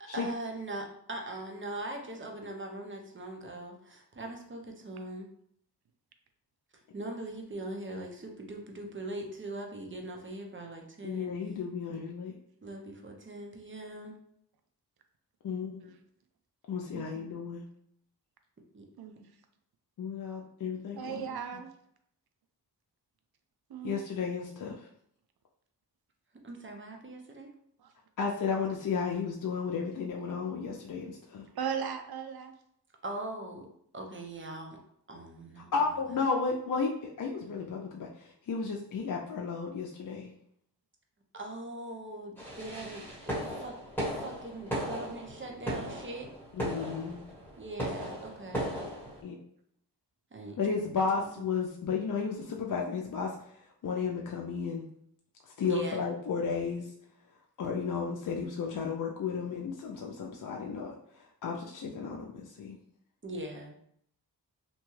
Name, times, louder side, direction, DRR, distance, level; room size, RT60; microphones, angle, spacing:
voice 1, 0.0-5.3 6.9-11.5 11.9-12.0 12.6-14.2 16.9-17.3 18.7-18.8 26.4-27.5 33.0-33.7 33.9-34.8 35.1-35.7 41.3-43.3 43.6-43.7 44.2-46.3 47.6-48.8 50.3-51.5 55.6-56.0 63.2-63.7, right 1 dB, 30° right, 2 dB, 0.7 m, -41 dB
voice 2, 11.0-12.3 15.4-15.9 16.7-17.6 20.0-21.4 23.8-24.8 28.2-31.4 35.7-40.3 46.6-47.2 49.2-49.4 50.6-53.4 53.8-54.8 55.6-56.9 57.6-60.9 61.4-62.3 62.6-62.8, left 5 dB, 50° left, 0 dB, 0.5 m, -33 dB
voice 3, 21.0-21.7 23.7-24.0 27.8-27.9 31.5-32.5, right 7 dB, 65° right, 6 dB, 0.5 m, -36 dB
sound 1, 42.4-49.2, equal, 5° left, 1.2 m, -37 dB
2.8 x 2.2 x 3.1 m, 0.71 s
cardioid pair, 50°, 41 cm